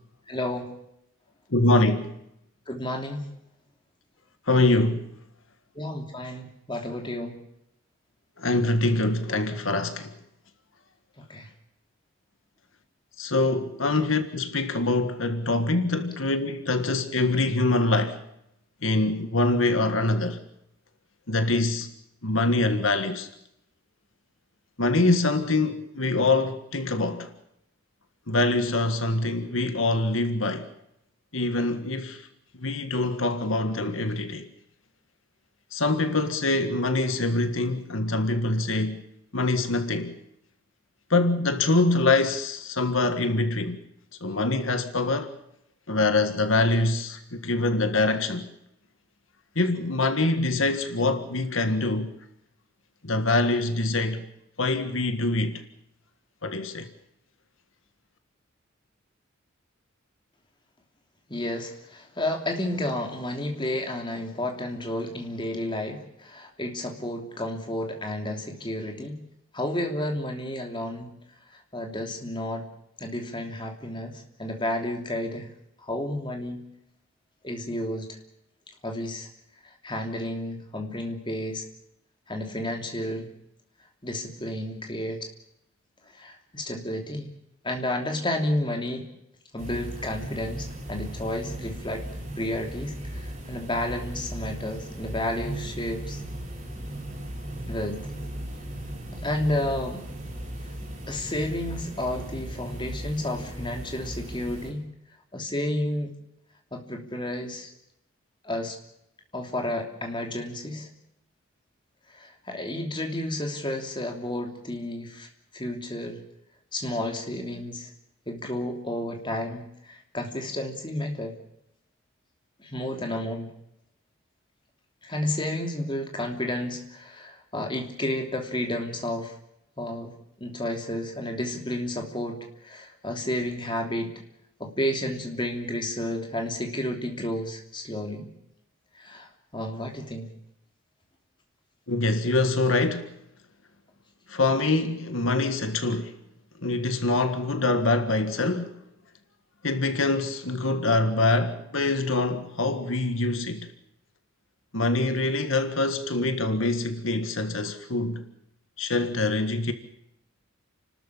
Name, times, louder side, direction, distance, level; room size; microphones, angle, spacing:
voice 1, 0.3-0.7 2.7-3.2 5.7-7.4 11.2-11.5 61.3-69.2 69.5-71.1 71.5-72.7 73.0-75.5 75.8-76.6 77.4-78.2 78.8-79.3 79.6-81.6 82.3-83.3 84.0-85.3 86.1-87.3 87.6-89.1 89.5-92.0 92.4-96.2 97.7-98.0 99.1-100.0 101.1-104.8 105.3-106.1 106.7-107.7 108.4-108.8 109.3-110.9 112.1-115.3 115.5-116.2 116.7-117.9 118.3-121.3 122.6-123.5 125.0-129.3 129.8-134.1 134.6-138.3 138.9-140.3, left 1 dB, 25° left, 3.0 m, -31 dB
voice 2, 1.5-2.1 4.5-5.1 8.4-10.1 13.2-18.2 18.8-20.4 21.3-21.9 22.2-23.3 24.8-27.3 28.3-30.7 31.3-32.3 32.5-34.5 35.7-39.0 39.3-40.1 41.1-43.8 44.2-45.3 45.9-48.5 49.6-52.1 53.0-54.3 54.6-55.6 56.4-56.9 141.9-143.1 144.3-146.1 146.6-148.7 149.6-153.7 154.7-158.2 158.8-159.7, left 2 dB, 75° left, 1.7 m, -24 dB
sound 1, 89.6-104.7, right 1 dB, 30° right, 7.8 m, -37 dB
29.5 x 13.0 x 8.5 m
head